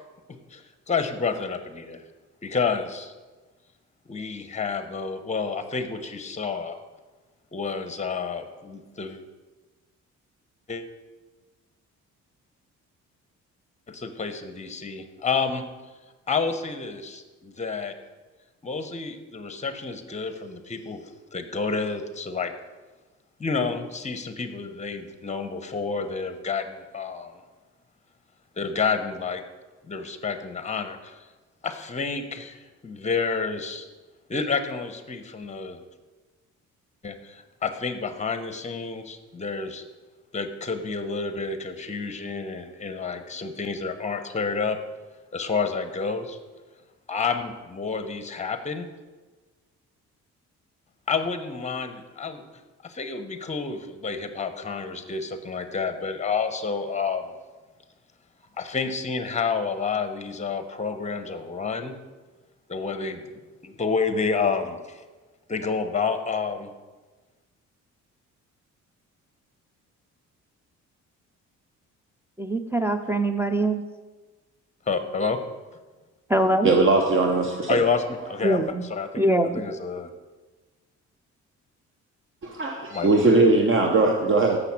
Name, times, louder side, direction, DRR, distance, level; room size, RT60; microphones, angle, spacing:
voice 1, 0.5-2.0 2.4-3.1 4.1-6.8 7.5-9.2 10.7-10.8 13.9-15.6 16.3-17.9 18.6-21.0 21.3-22.5 23.4-27.3 28.6-29.4 29.9-31.2 31.6-33.9 34.3-35.8 37.0-39.8 40.3-44.8 45.3-46.4 47.1-48.9 51.1-52.5 52.8-57.3 58.6-62.0 62.7-63.2 63.6-65.0 65.5-66.7 74.9-75.4 77.7-80.1 82.9-83.2, left 5 dB, 25° left, 9 dB, 1.0 m, -29 dB
voice 2, 72.4-73.8 76.3-76.7 78.4-78.8 79.2-79.6, right 1 dB, 10° right, 4 dB, 0.4 m, -23 dB
voice 3, 76.6-77.8 82.4-84.6, right 3 dB, 40° right, 2 dB, 1.0 m, -20 dB
6.8 x 5.7 x 7.2 m, 1.3 s
cardioid pair, 90°, 30 cm